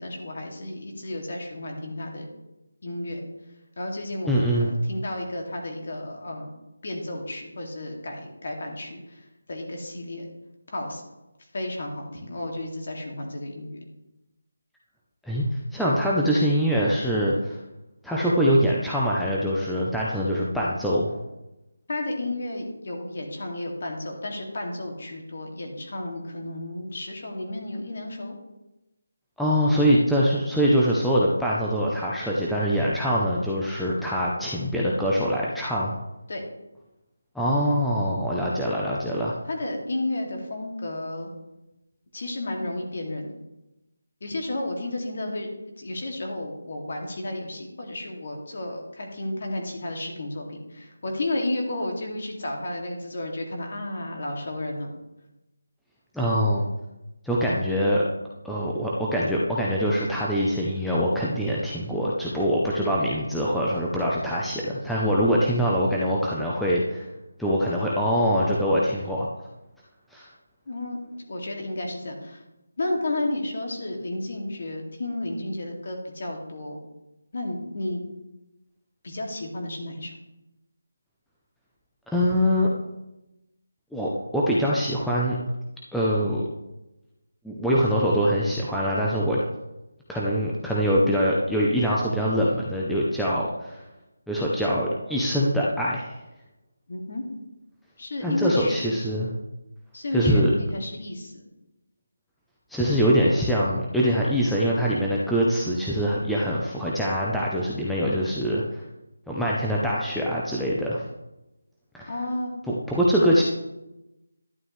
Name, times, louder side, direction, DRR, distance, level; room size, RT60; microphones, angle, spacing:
voice 1, 0.0-2.3 2.8-3.3 3.8-6.6 6.8-10.3 10.7-11.0 11.5-13.9 21.9-28.3 36.3-36.4 39.5-41.3 42.1-43.4 44.2-45.5 45.8-54.9 70.7-72.4 72.8-76.8 77.3-78.0 79.0-80.1 96.9-97.2 98.0-99.1 99.9-101.4 112.1-112.5, left 1 dB, 45° left, 1 dB, 2.3 m, -32 dB
voice 2, 4.3-4.8 15.2-15.4 15.7-17.6 18.0-21.2 29.4-35.9 37.3-39.4 56.1-56.6 57.2-58.0 58.4-67.1 67.4-69.3 70.1-70.3 82.1-82.7 83.9-85.4 85.9-86.4 87.4-89.4 90.1-93.8 94.3-96.2 98.2-99.3 100.1-100.5 102.7-108.8 109.3-111.0 111.9-112.1 112.7-113.4, equal, ahead, -6 dB, 0.6 m, -23 dB
11.5 x 11.0 x 3.2 m, 0.97 s
figure-of-eight pair, 175°, 0 cm